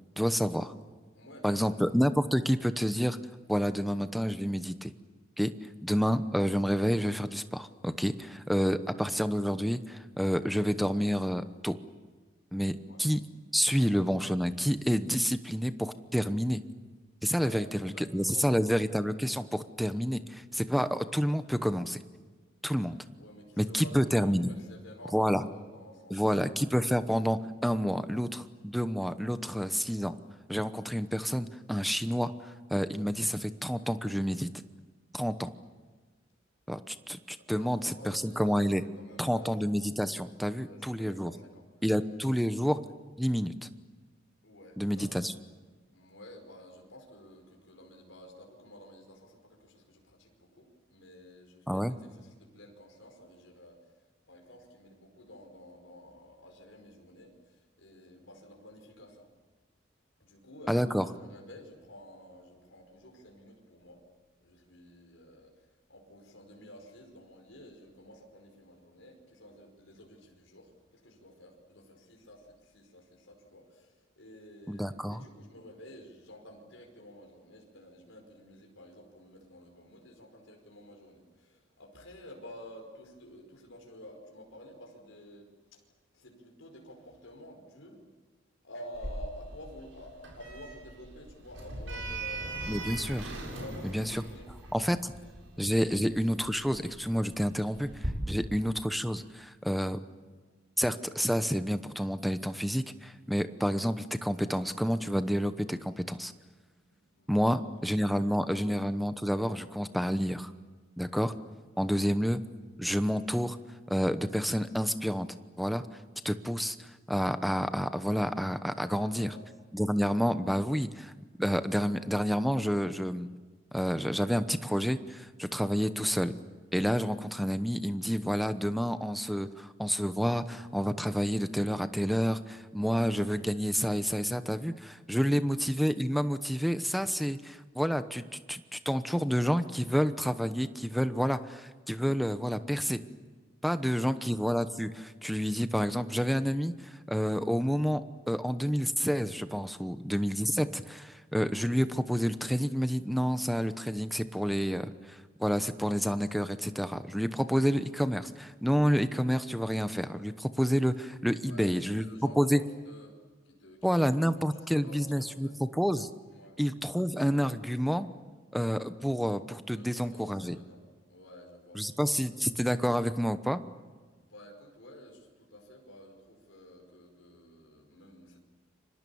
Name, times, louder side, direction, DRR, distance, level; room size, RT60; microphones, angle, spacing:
voice 1, 0.2-0.7 1.4-3.2 3.5-4.9 5.4-5.5 5.8-11.8 12.5-13.2 13.5-16.6 17.2-22.0 22.6-23.0 23.6-24.5 25.1-25.4 26.1-30.2 30.5-32.3 32.7-34.5 35.1-35.5 36.7-38.8 39.2-41.3 41.8-42.8 43.2-43.5 44.8-45.3 51.7-51.9 60.7-61.1 74.7-75.2 92.7-93.3 93.8-94.2 94.7-95.1 95.6-100.0 100.8-106.3 107.3-110.5 111.0-111.3 111.8-112.4 112.8-113.6 113.9-115.9 116.2-119.3 119.7-121.1 121.4-123.3 123.7-126.3 126.7-143.0 143.6-146.7 147.1-162.1 162.4-162.6 163.8-165.5 165.8-166.1 166.6-168.1 168.5-170.6 171.7-173.6, equal, ahead, 10 dB, 0.9 m, -29 dB
voice 2, 1.1-1.8 12.9-13.0 17.1-18.6 23.2-26.4 37.4-39.6 40.5-41.6 44.4-45.2 45.9-59.3 60.2-64.0 64.4-85.8 86.1-88.1 88.6-92.7 93.4-94.5 95.8-96.0 98.2-98.5 106.9-107.8 111.8-112.2 118.9-119.4 135.2-135.5 143.7-144.2 161.4-163.2 163.5-165.5 166.3-166.6 169.7-172.2 174.2-178.4, equal, 75° left, 1 dB, 5.2 m, -51 dB
Sliding door, 88.9-98.1, right 2 dB, 80° right, 7.5 m, -41 dB
30.0 x 25.0 x 7.1 m, 1.3 s
head